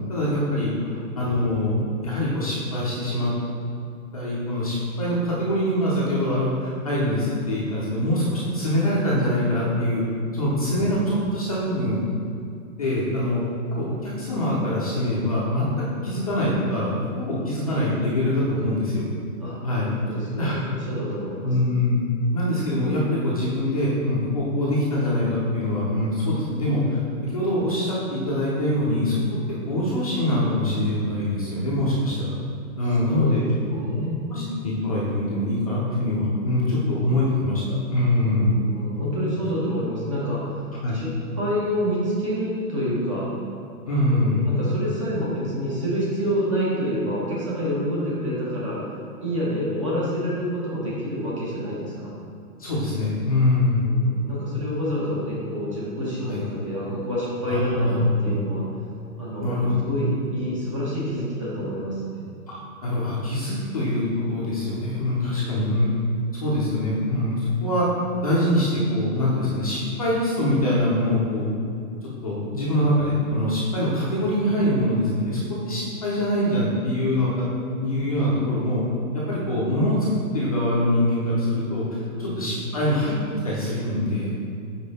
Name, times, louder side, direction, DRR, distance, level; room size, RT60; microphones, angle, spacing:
voice 1, 0.1-0.7 1.2-3.3 4.1-10.0 10.3-12.0 12.8-13.4 13.7-15.7 16.0-19.0 19.6-19.9 20.4-20.6 21.4-22.0 22.3-26.8 27.2-29.2 29.7-32.3 32.8-33.4 33.7-33.8 34.3-37.6 37.9-38.5 40.8-41.0 43.9-44.5 52.6-53.8 56.3-56.4 57.5-58.0 59.4-59.7 62.5-65.8 66.4-67.8 68.2-71.5 72.0-77.4 77.8-78.8 79.3-80.0 80.3-81.9 82.2-83.1 83.4-84.5, left 1 dB, 25° left, -7 dB, 0.7 m, -24 dB
voice 2, 10.4-10.9 19.4-19.6 20.0-21.5 29.5-29.7 33.1-33.4 33.7-34.2 38.3-40.6 40.9-43.3 44.0-48.9 49.2-52.1 53.8-58.6 59.2-62.2 65.3-65.7 82.1-82.7, equal, 20° right, -7 dB, 0.9 m, -28 dB
5.6 x 4.5 x 4.1 m, 2.4 s
hypercardioid pair, 175°, 43 cm